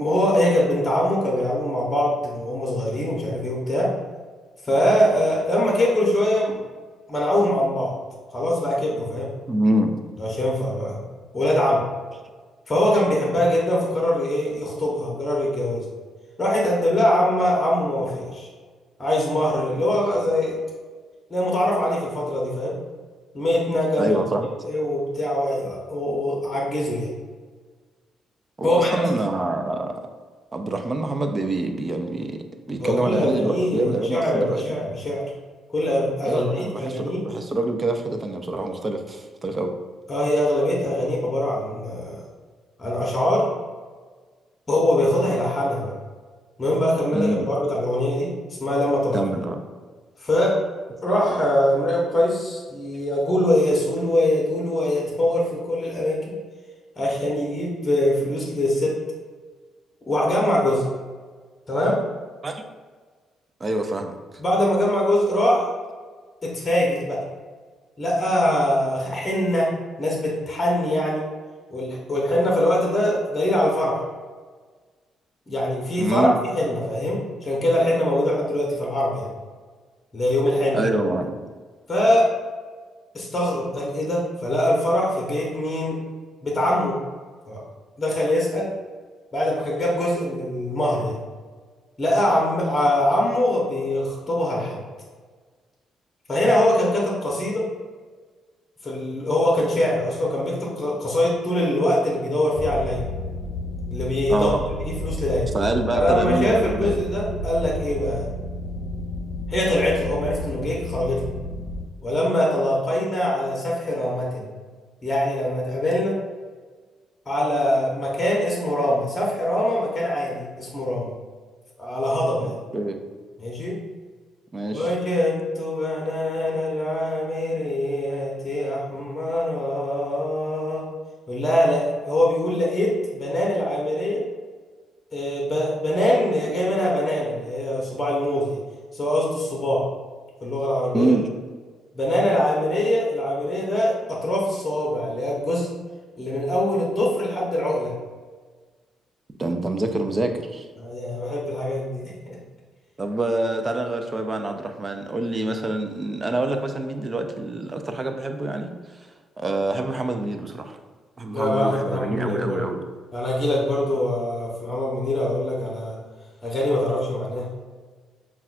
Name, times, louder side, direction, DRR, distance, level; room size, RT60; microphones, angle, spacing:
voice 1, 0.0-3.9 4.6-6.6 7.1-7.9 8.3-9.3 10.2-11.0 11.3-11.8 12.7-15.9 16.4-18.5 19.0-20.6 21.3-22.8 23.3-24.2 24.6-27.1 28.6-29.0 32.8-35.2 35.7-37.2 40.1-42.2 42.8-43.5 44.7-45.9 46.6-49.2 50.2-50.6 51.0-56.4 56.9-58.9 60.1-60.8 61.7-62.0 64.4-65.7 66.4-67.2 68.0-69.7 70.0-71.2 71.7-74.0 75.5-76.2 76.5-79.3 80.1-80.9 81.9-82.3 83.1-86.0 86.4-86.9 87.5-87.6 88.0-88.7 89.3-91.2 92.0-94.8 96.3-97.7 98.8-103.0 103.9-104.5 104.8-105.5 105.9-108.3 109.5-111.2 112.0-114.5 115.0-116.1 117.3-121.1 121.8-122.6 123.4-123.8 124.7-130.9 131.3-134.2 135.1-138.6 138.9-139.9 140.4-141.1 141.9-145.7 146.2-147.9 150.8-152.4 161.3-162.6 163.1-166.0 166.4-167.7, left 1 dB, 30° left, -3 dB, 0.9 m, -23 dB
voice 2, 9.5-9.9 24.0-24.5 28.6-29.9 30.5-32.4 32.7-34.6 36.2-39.7 47.1-47.5 49.1-49.6 62.4-62.6 63.6-64.2 76.0-76.4 80.7-81.3 104.3-104.6 105.5-107.1 122.4-123.0 124.5-124.9 140.9-141.3 149.4-150.7 153.0-158.7 159.0-159.1 159.4-160.8 161.2-162.8, right 2 dB, 30° right, 5 dB, 0.5 m, -26 dB
sound 1, 102.6-111.8, left 1 dB, 80° left, 0.5 m, -31 dB
5.5 x 2.3 x 2.4 m, 1.4 s
cardioid pair, 80°, 0 cm